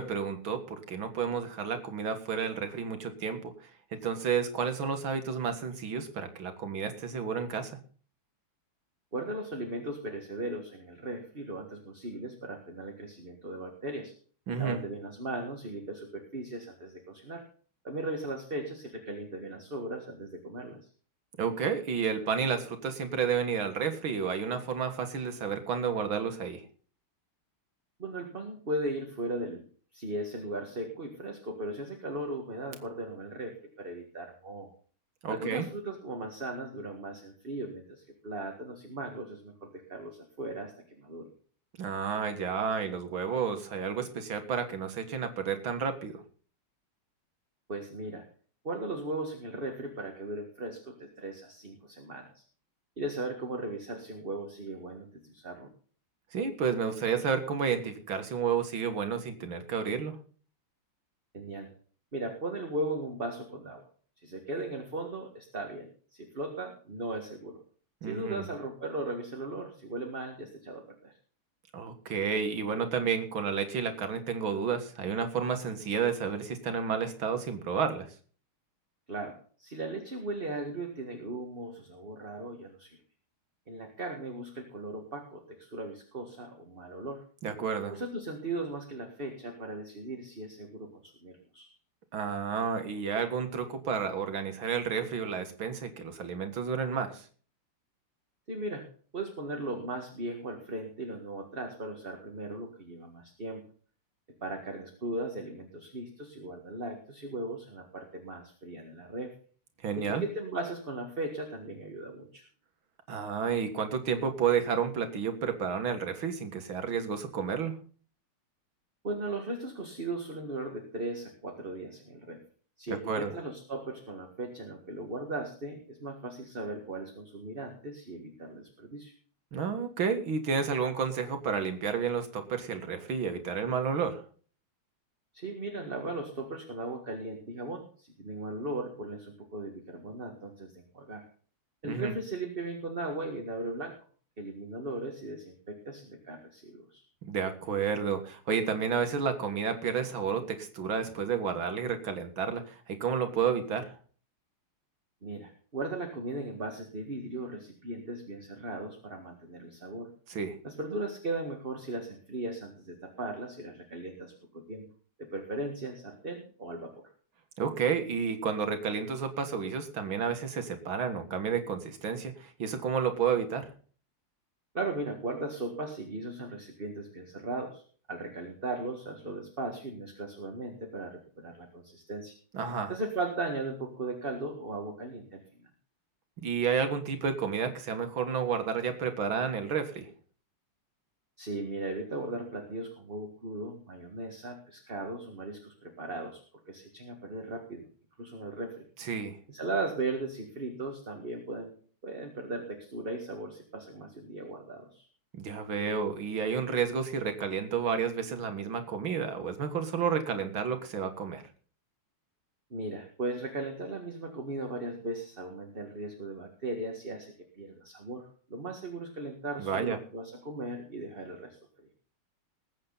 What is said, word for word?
Me preguntó por qué no podemos dejar la comida fuera del refri mucho tiempo. Entonces, ¿cuáles son los hábitos más sencillos para que la comida esté segura en casa? Guarda los alimentos perecederos en el refri lo antes posible para frenar el crecimiento de bacterias. Lávate Ujú. bien las manos y limpia superficies antes de cocinar. También revisa las fechas y recalienta bien las sobras antes de comerlas. Ok, ¿y el pan y las frutas siempre deben ir al refri o hay una forma fácil de saber cuándo guardarlos ahí? Bueno, el pan puede ir fuera del si es el lugar seco y fresco, pero si hace calor o humedad, guárdalo en el refri para evitar moho. Ok, Algunas frutas como manzanas duran más en frío, mientras que plátanos y mangos es mejor dejarlos afuera hasta que maduren. ah, ya, ¿y los huevos? ¿Hay algo especial para que no se echen a perder tan rápido? Pues mira, guarda los huevos en el refri para que duren frescos de tres a cinco semanas. ¿Quieres saber cómo revisar si un huevo sigue bueno antes de usarlo? Sí, pues me gustaría saber cómo identificar si un huevo sigue bueno sin tener que abrirlo. Genial. Mira, pon el huevo en un vaso con agua. Si se queda en el fondo, está bien. Si flota, no es seguro. Si dudas Ujú. al romperlo, revisa el olor. Si huele mal, ya está echado a perder. Ok, y bueno, también con la leche y la carne tengo dudas. ¿Hay una forma sencilla de saber si están en mal estado sin probarlas? Claro, si la leche huele agrio, tiene grumos o sabor raro, ya no sirve. En la carne busca el color opaco, textura viscosa o mal olor. De acuerdo. Usa tus sentidos más que la fecha para decidir si es seguro consumirlos. Ah, ¿y hay algún truco para organizar el refri o la despensa y que los alimentos duren más? Sí, mira, puedes poner lo más viejo al frente y lo nuevo atrás para usar primero lo que lleva más tiempo. Separa carnes crudas de alimentos listos y guarda lácteos y huevos en la parte más fría de la red. Genial. Etiqueta envases con la fecha también ayuda mucho. Ah, ¿y cuánto tiempo puedo dejar un platillo preparado en el refri sin que sea riesgoso comerlo? Bueno, los restos cocidos suelen durar de tres a cuatro días en el refri. Si De etiquetas acuerdo. los toppers con la fecha en la que lo guardaste, es más fácil saber cuáles consumir antes y evitar desperdicio. Ah, ok. ¿Y tienes algún consejo para limpiar bien los toppers y el refri y evitar el mal olor? Sí, mira, lava los toppers con agua caliente y jabón. Si tienen mal olor, ponles un poco de bicarbonato antes de enjuagar. El refri Ujú. se limpia bien con agua y vinagre blanco, que elimina olores y desinfecta sin dejar residuos. De acuerdo. Oye, también a veces la comida pierde sabor o textura después de guardarla y recalentarla. ¿Ahí cómo lo puedo evitar? Mira, guarda la comida en envases de vidrio o recipientes bien cerrados para mantener el sabor. Sí. Las verduras quedan mejor si las enfrías antes de taparlas y las recalientas poco tiempo, de preferencia en sartén o al vapor. Ok, y cuando recaliento sopas o guisos también a veces se separan o cambian de consistencia. ¿Y eso cómo lo puedo evitar? Claro, mira, guarda sopas y guisos en recipientes bien cerrados. Al recalentarlos, hazlo despacio y mezcla suavemente para recuperar la consistencia. Si Ajá. hace falta, añade un poco de caldo o agua caliente al final. ¿Y hay algún tipo de comida que sea mejor no guardar ya preparada en el refri? Sí, mira, evita guardar platillos con huevo crudo, mayonesa, pescados o mariscos preparados, porque se echan a perder rápido, incluso en el refri. Sí. Ensaladas verdes y fritos también pueden, pueden perder textura y sabor si pasan más de un día guardados. Ya veo. ¿Y hay un riesgo si recaliento varias veces la misma comida? ¿O es mejor solo recalentar lo que se va a comer? Mira, pues recalentar la misma comida varias veces aumenta el riesgo de bacterias y hace que pierda sabor. Lo más seguro es calentar solo lo que Vaya. vas a comer y dejar el resto frío.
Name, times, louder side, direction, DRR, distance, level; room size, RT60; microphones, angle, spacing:
voice 1, 0.0-7.8 14.5-14.8 21.4-26.6 35.2-35.7 41.8-46.2 56.3-60.2 68.0-68.5 71.7-78.1 87.4-88.0 92.1-97.2 109.8-110.2 113.1-117.8 122.9-123.3 129.5-134.2 141.8-142.2 147.2-154.0 160.3-160.6 167.6-173.7 182.5-182.9 186.4-190.1 199.0-199.4 205.3-211.4 219.6-220.0, right 6 dB, 65° right, 7 dB, 2.5 m, -31 dB
voice 2, 9.1-14.1 14.6-17.5 17.8-20.8 28.0-29.6 29.9-34.7 35.3-41.3 47.7-48.3 48.6-52.4 53.0-55.7 61.3-61.7 62.1-63.8 64.2-67.6 68.0-71.1 79.1-83.0 83.7-87.2 87.9-91.7 98.5-103.6 104.4-109.3 109.9-112.4 119.0-122.4 122.8-129.1 135.3-141.3 141.8-144.0 144.4-147.0 155.2-160.1 160.6-164.9 165.2-167.1 174.7-182.3 182.9-185.4 191.4-197.8 198.2-198.9 199.5-201.7 202.0-205.1 212.7-221.9, right 2 dB, 25° right, 3 dB, 1.8 m, -37 dB
20.0 x 8.8 x 4.0 m, 0.42 s
omnidirectional pair, 2.4 m